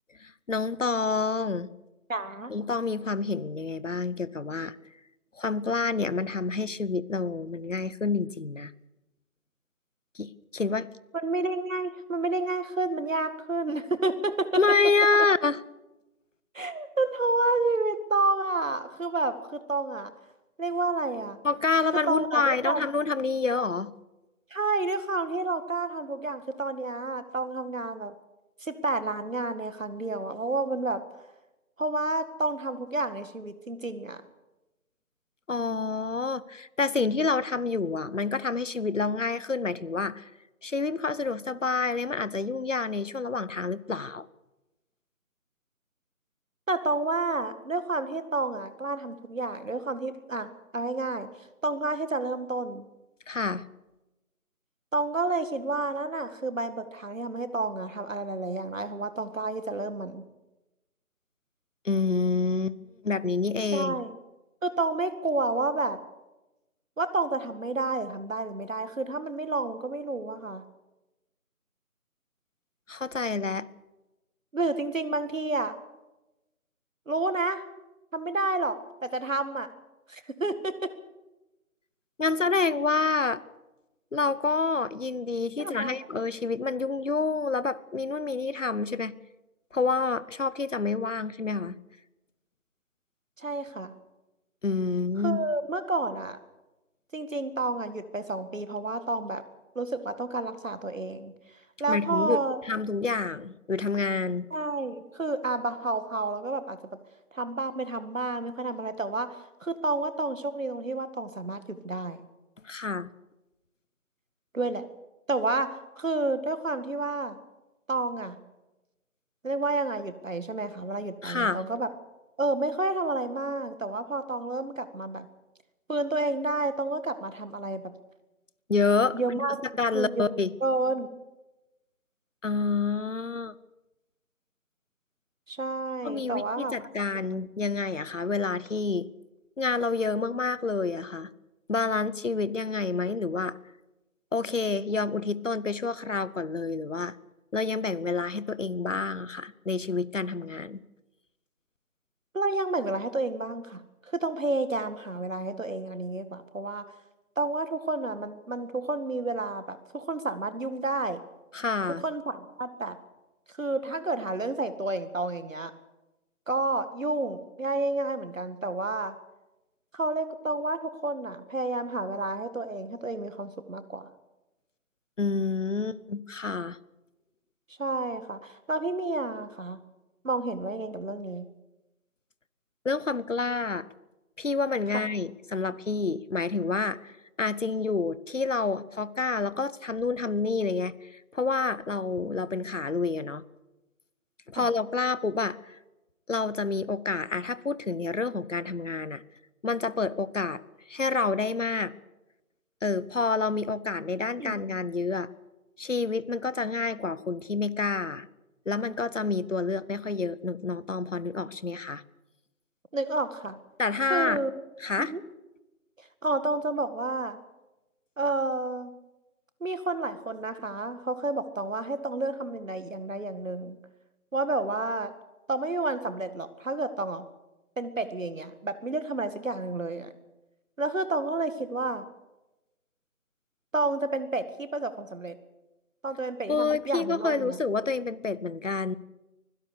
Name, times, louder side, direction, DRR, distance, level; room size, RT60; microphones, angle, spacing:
voice 1, 0.2-1.7 2.5-4.8 5.4-8.7 10.2-10.9 14.5-15.6 21.4-23.9 35.5-40.3 40.6-44.3 53.3-53.6 61.8-62.8 63.0-64.0 72.9-73.7 82.2-83.4 84.1-89.1 89.7-91.8 94.6-95.4 101.9-102.4 102.6-104.5 112.6-113.1 121.2-121.6 128.7-129.2 129.8-130.5 132.4-133.5 136.0-139.1 139.6-141.3 141.7-143.6 144.3-147.2 147.5-150.8 161.5-162.0 175.2-176.8 182.8-183.9 184.4-193.4 194.5-195.8 196.3-199.2 199.6-200.6 200.9-201.9 202.8-205.3 205.8-208.3 208.7-212.0 213.8-214.4 214.8-215.2 236.5-239.0, left 4 dB, 55° left, 18 dB, 0.9 m, -28 dB
voice 2, 2.1-2.5 11.1-14.6 16.5-20.1 20.6-21.4 22.1-22.9 24.5-28.1 28.6-31.0 31.8-34.2 46.7-51.3 51.6-52.9 54.9-60.2 63.7-64.1 64.6-66.0 67.0-70.6 74.5-75.7 77.1-77.6 78.1-78.8 79.0-79.7 80.1-80.9 85.6-86.0 93.4-93.9 95.2-96.4 97.1-99.4 99.8-101.3 101.8-102.6 104.5-106.8 107.3-112.2 114.5-114.9 115.3-117.4 117.9-118.4 119.4-121.9 122.4-125.3 125.9-127.9 129.1-129.6 129.9-130.3 130.6-131.1 135.5-136.8 137.3-137.4 152.3-156.8 157.4-161.2 162.0-163.0 163.6-165.7 166.5-169.1 169.9-174.1 177.8-179.8 180.2-181.5 184.9-185.0 194.6-194.7 204.4-204.8 212.9-213.6 214.1-214.5 215.0-215.2 216.2-217.4 218.2-218.9 219.6-223.8 224.3-225.1 225.5-227.3 227.8-230.1 230.8-232.0 233.7-235.4 236.0-237.6, right 2 dB, 60° right, 11 dB, 2.0 m, -30 dB
24.5 x 16.5 x 6.8 m, 1.0 s
figure-of-eight pair, 180°, 44 cm